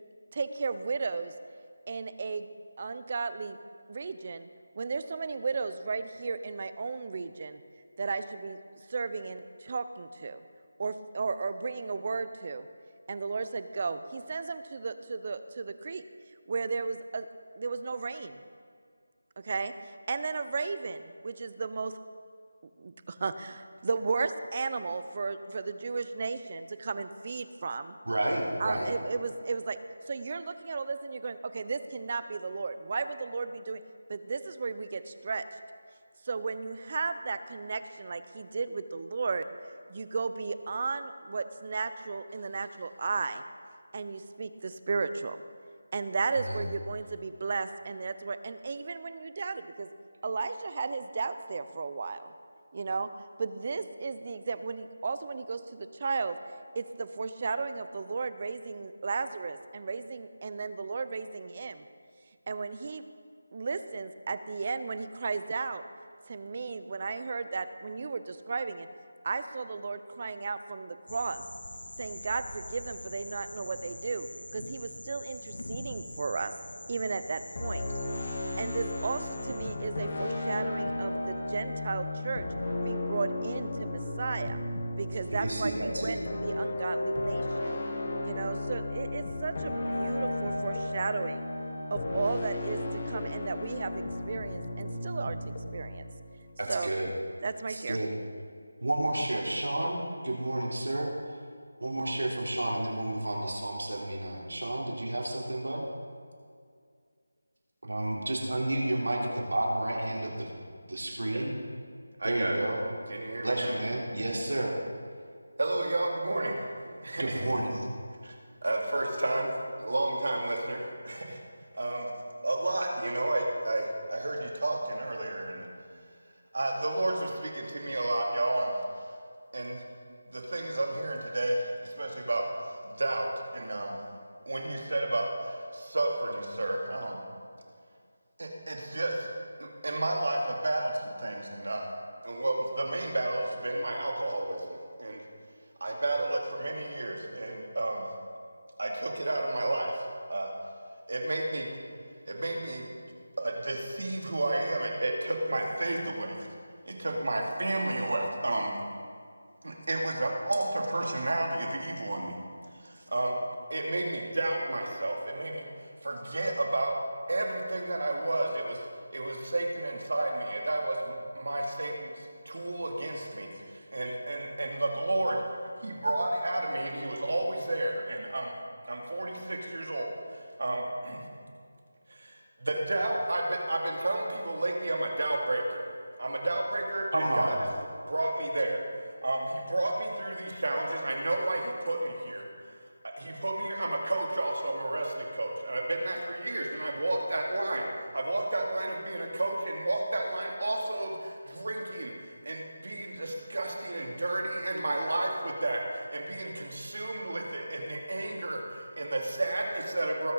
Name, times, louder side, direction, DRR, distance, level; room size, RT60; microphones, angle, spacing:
voice 1, 0.3-1.3 1.9-2.5 2.8-3.6 3.9-4.5 4.8-7.6 8.0-8.6 8.9-10.4 10.8-12.7 13.1-16.0 16.5-17.3 17.6-18.4 19.4-21.9 22.8-28.0 28.6-29.8 30.1-33.8 34.1-35.4 36.2-39.5 39.9-43.4 43.9-45.4 45.9-49.9 50.2-52.3 52.7-53.1 53.4-56.4 56.8-61.8 62.5-63.0 63.5-65.8 66.3-68.9 69.2-71.4 72.0-76.5 76.9-77.9 78.6-82.5 82.8-84.6 85.0-87.7 88.2-91.5 91.9-96.1 96.7-96.9 97.4-98.0, right 4 dB, 25° right, 12 dB, 0.4 m, -34 dB
voice 2, 28.1-28.9 46.5-46.7 85.3-86.2 96.6-97.1 97.7-98.1 98.8-101.1 101.8-105.9 107.8-110.5 110.9-111.5 112.2-112.8 113.4-114.8 117.2-117.8 187.1-187.5, right 1 dB, 90° right, -3 dB, 3.4 m, -31 dB
sound 1, 71.1-79.8, left 1 dB, 85° left, 1.9 m, -44 dB
sound 2, 77.6-96.7, left 1 dB, 30° left, 1.0 m, -34 dB
voice 3, 112.2-112.6 113.1-113.8 115.6-116.7 117.0-117.4 118.2-118.3 118.6-121.4 121.7-122.1 122.4-125.7 126.5-128.7 129.5-129.8 130.3-132.5 132.8-134.0 134.5-137.2 138.4-139.3 139.6-141.9 142.2-145.2 145.8-148.1 148.8-150.5 151.1-151.8 152.3-152.9 153.4-156.4 156.9-158.7 159.6-162.4 162.8-163.4 163.7-165.7 166.0-167.0 167.3-175.4 175.8-178.5 178.9-181.2 182.1-185.8 186.2-187.7 188.1-188.8 189.2-192.4 193.2-197.9 198.1-210.3, right 2 dB, 55° right, 0 dB, 2.5 m, -31 dB
19.5 x 8.4 x 3.9 m, 2.1 s
figure-of-eight pair, 175°, 0 cm